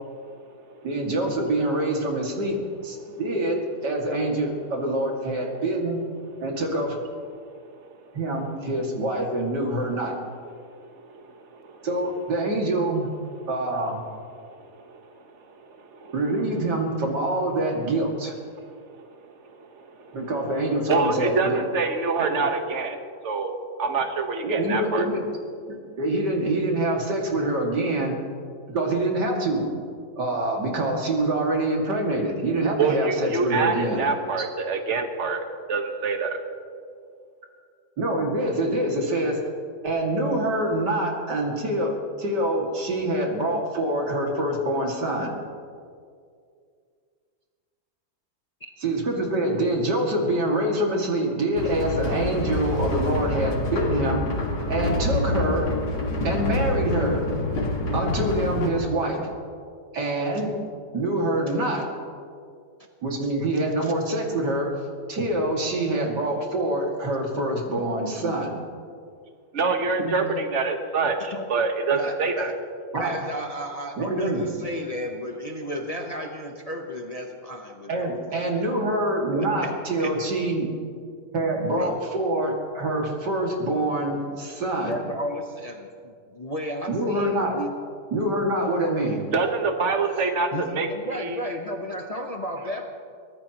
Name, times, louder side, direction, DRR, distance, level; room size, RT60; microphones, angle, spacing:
voice 1, 0.8-2.6 2.8-6.0 6.4-7.0 8.1-10.1 11.8-13.1 13.5-14.0 16.1-18.3 20.1-21.6 24.4-25.3 25.7-28.2 28.7-29.7 30.2-34.0 38.0-39.4 39.8-41.9 42.2-45.3 48.8-54.2 54.7-55.7 56.2-57.2 57.9-59.3 59.9-60.5 60.9-61.8 63.0-64.7 65.1-68.5 72.9-73.1 74.0-74.4 77.9-80.7 81.3-85.0 86.9-87.6 88.1-89.2, right 1 dB, 85° right, 0 dB, 2.9 m, -25 dB
voice 2, 11.5-11.9 14.7-15.0 16.0-16.1 18.9-19.0 19.8-20.2 20.9-23.0 23.2-23.5 23.8-25.1 32.8-36.4 69.5-72.5 89.3-91.4, right 4 dB, 45° right, 4 dB, 1.6 m, -25 dB
sound 1, 51.6-58.7, left 2 dB, 70° left, 2.6 m, -27 dB
voice 3, 68.0-68.4 70.0-70.4 71.3-71.4 71.9-72.5 73.0-78.6 79.3-79.7 80.0-80.2 81.7-81.9 84.8-87.7 90.5-92.9, equal, 25° left, 2 dB, 0.9 m, -33 dB
23.5 x 18.5 x 3.0 m, 2.2 s
omnidirectional pair, 1.8 m